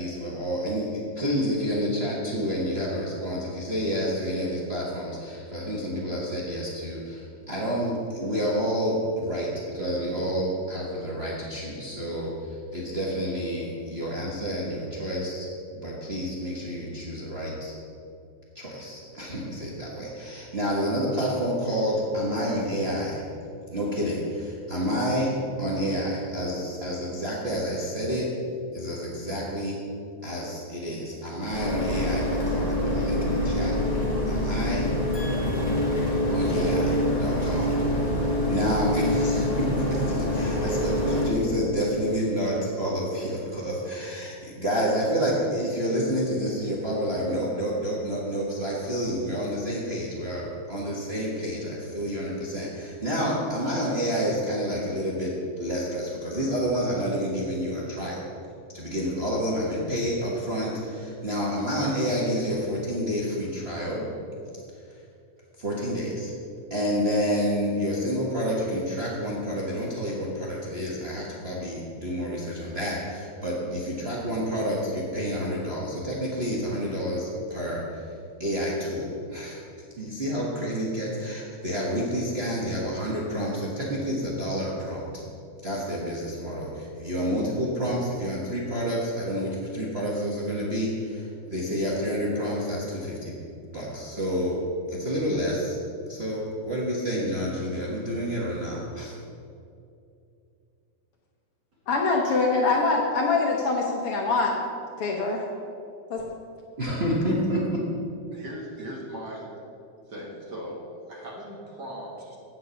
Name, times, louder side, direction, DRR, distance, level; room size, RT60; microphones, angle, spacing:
voice 1, 0.0-17.7 18.5-23.2 23.7-28.3 28.7-29.8 30.2-33.7 34.2-58.2 58.7-64.1 64.7-65.0 65.6-66.3 66.7-79.6 80.0-85.2 85.6-93.4 93.6-94.6 94.9-95.8 96.1-99.2 106.8-107.8, equal, 90° right, -5 dB, 0.5 m, -29 dB
sound 1, 31.5-41.3, left 1 dB, 35° left, 0.6 m, -25 dB
voice 2, 101.9-104.5 105.0-105.4 106.1-106.2, left 3 dB, 65° left, -1 dB, 1.6 m, -24 dB
voice 3, 108.3-109.5 110.1-110.8 111.1-112.4, equal, 45° right, -3 dB, 1.7 m, -38 dB
8.7 x 7.9 x 6.9 m, 2.6 s
omnidirectional pair, 3.4 m